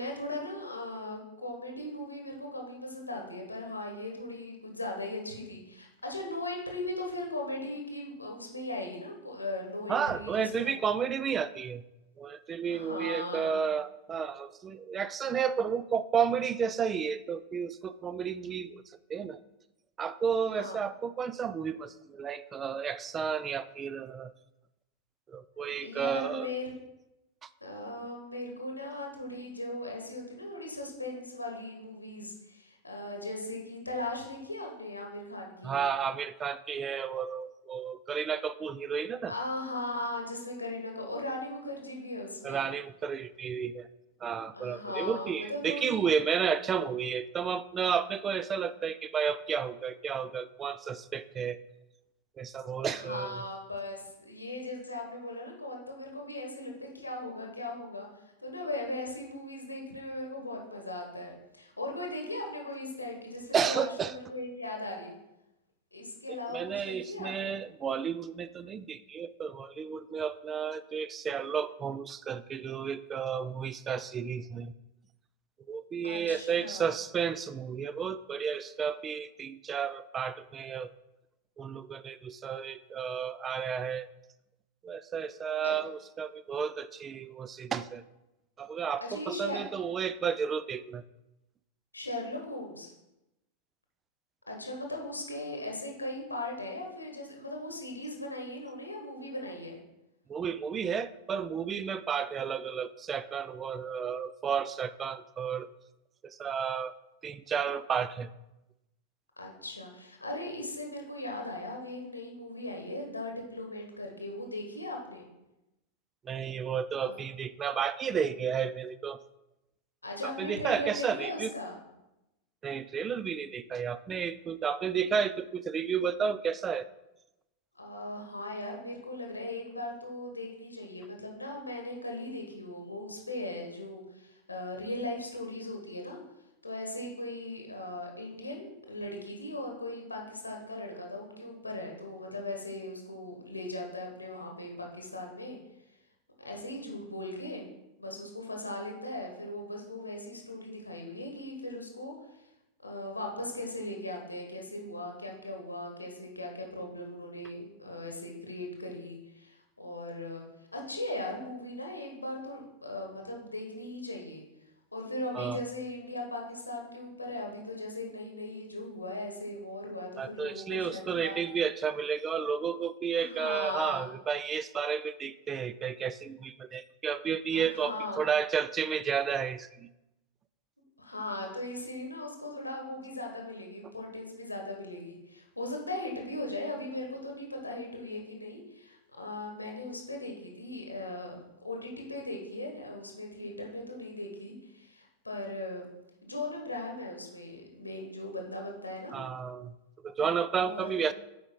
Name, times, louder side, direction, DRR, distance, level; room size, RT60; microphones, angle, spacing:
voice 1, 0.0-10.8 12.6-13.6 20.6-20.7 25.6-26.7 27.6-35.8 39.3-42.7 44.5-46.0 52.8-58.1 58.4-65.1 65.9-67.6 76.0-76.8 85.6-85.7 89.0-89.6 91.9-92.9 94.5-99.8 109.4-115.3 117.0-117.2 120.0-121.8 127.7-136.2 136.6-145.6 146.4-147.7 148.0-152.4 152.8-160.4 160.7-164.4 164.9-171.4 173.1-174.1 177.5-178.2 180.8-195.9 196.2-199.2 200.6-201.1, left 1 dB, 85° left, 2 dB, 1.3 m, -38 dB
voice 2, 9.9-11.8 12.2-19.4 20.0-24.3 25.3-26.5 27.4-27.5 35.6-39.3 42.4-43.9 44.2-51.6 52.4-53.4 63.5-64.1 66.5-74.7 75.7-80.9 81.6-84.1 84.8-88.0 88.6-91.0 100.3-105.7 106.2-106.9 107.2-108.3 116.2-119.2 120.2-121.5 122.6-126.9 165.3-165.6 170.2-179.9 199.1-199.7 200.0-201.1, right 7 dB, 25° right, 15 dB, 0.3 m, -32 dB
7.8 x 5.0 x 3.8 m, 0.93 s
figure-of-eight pair, 90°, 0 cm